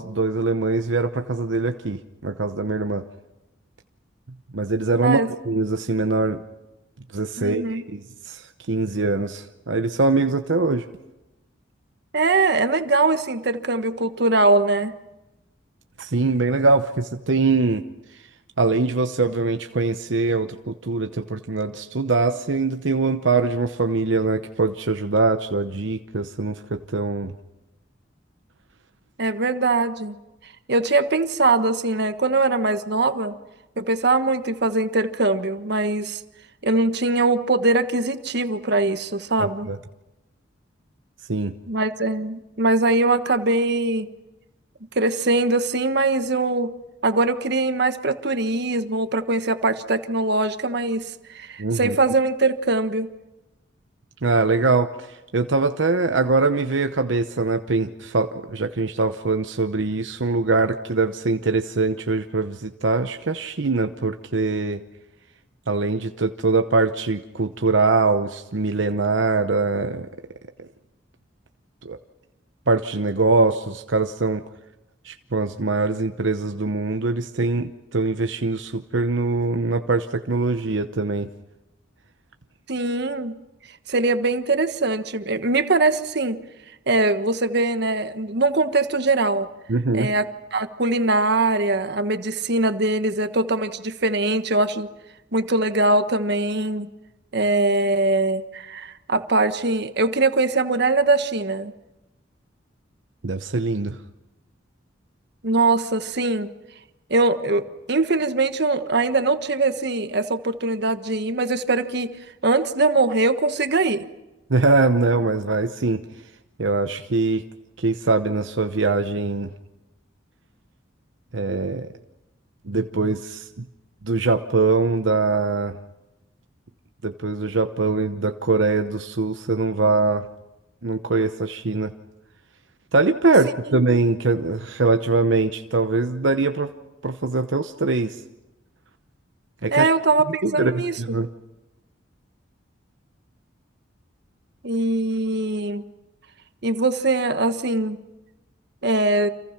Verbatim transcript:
Dois alemães vieram pra casa dele aqui, na casa da minha irmã. Mas eles eram É, novinhos, assim, menor, uhum. dezesseis, quinze anos. Aí eles são amigos até hoje. É, é legal esse intercâmbio cultural, né? Sim, bem legal, porque você tem, além de você, obviamente, conhecer a outra cultura, ter a oportunidade de estudar, você ainda tem o amparo de uma família, né, que pode te ajudar, te dar dicas, você não fica tão. É verdade. Eu tinha pensado assim, né? Quando eu era mais nova, eu pensava muito em fazer intercâmbio, mas eu não tinha o poder aquisitivo para isso, sabe? Sim. Mas, é, mas aí eu acabei crescendo assim, mas eu agora eu queria ir mais para turismo, para conhecer a parte tecnológica, mas sem Uhum. fazer um intercâmbio. Ah, legal. Eu tava até. Agora me veio a cabeça, né? pen- fa- Já que a gente tava falando sobre isso, um lugar que deve ser interessante hoje para visitar, acho que é a China, porque além de to- toda a parte cultural, milenar, parte de negócios, os caras são, acho que com as maiores empresas do mundo, eles têm, estão investindo super no, na parte de tecnologia também. Sim, seria bem interessante. Eh, Me parece assim, é, você vê, né, num contexto geral, é, Uhum. a, a culinária, a medicina deles é totalmente diferente, eu acho muito legal também. É, a parte. Eu queria conhecer a muralha da China. Deve ser lindo. Nossa, sim. Eu, eu infelizmente eu ainda não tive esse, essa oportunidade de ir, mas eu espero que antes de eu morrer eu consiga ir. Ah, não, mas vai sim. Eu acho que, quem sabe, na sua viagem depois do Japão, da, depois do Japão e da Coreia do Sul, você não vá, não conheça a China. Tá ali perto Sim. também, que é- relativamente. Talvez daria para para fazer até os três. É que a É, eu China tava é muito pensando grande, nisso. né? E, e você, assim,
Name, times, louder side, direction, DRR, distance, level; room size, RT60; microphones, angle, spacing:
voice 1, 0.0-3.0 4.5-6.4 7.1-10.9 16.0-17.8 18.6-27.3 39.4-39.8 41.3-41.5 51.6-52.0 54.2-64.8 65.7-70.1 71.8-72.0 72.7-74.4 75.0-81.3 89.7-90.1 103.2-104.0 114.5-116.0 116.6-117.4 117.8-119.5 121.3-121.9 122.7-123.6 124.0-125.8 127.0-130.3 130.8-131.9 132.9-136.7 137.0-138.2 139.6-139.9 140.4-141.3, right 3 dB, 85° right, 7 dB, 0.9 m, -22 dB
voice 2, 7.4-7.8 12.1-14.9 29.2-30.2 30.7-33.3 33.8-36.2 36.6-39.7 41.7-44.1 44.9-46.7 47.0-53.1 82.7-83.4 83.9-86.4 86.9-89.5 89.9-90.2 90.5-94.9 95.3-96.9 97.3-101.7 105.4-106.5 107.1-112.1 112.4-114.0 133.7-133.8 139.7-141.2 144.6-145.8 146.6-148.0 148.8-149.3, right 2 dB, 60° right, 9 dB, 1.4 m, -22 dB
29.5 x 27.0 x 5.9 m, 0.98 s
head